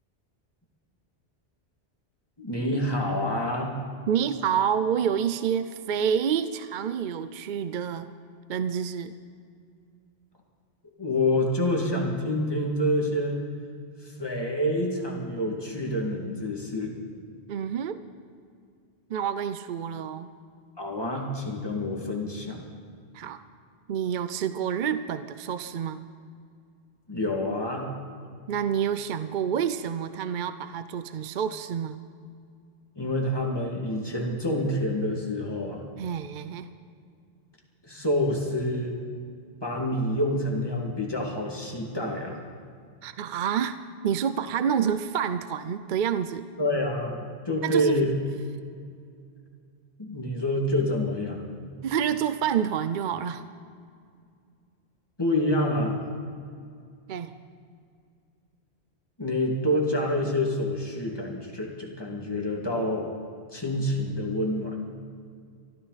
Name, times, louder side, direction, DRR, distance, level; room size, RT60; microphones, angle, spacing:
voice 1, 2.4-3.7 11.0-13.4 14.0-16.9 20.8-22.6 27.1-27.9 33.0-35.8 37.9-38.9 39.6-42.4 46.6-47.2 47.5-48.1 50.0-51.4 55.2-56.0 59.2-63.1 63.5-64.8, left 1 dB, 20° left, 0 dB, 2.2 m, -27 dB
voice 2, 4.1-8.1 8.5-9.1 17.5-18.0 19.1-20.3 23.1-23.4 23.9-26.0 28.5-32.0 36.0-36.7 43.0-46.4 47.6-48.0 51.8-53.4 57.1-57.4, right 8 dB, 55° right, 12 dB, 0.6 m, -28 dB
23.5 x 14.0 x 4.1 m, 2.3 s
omnidirectional pair, 1.1 m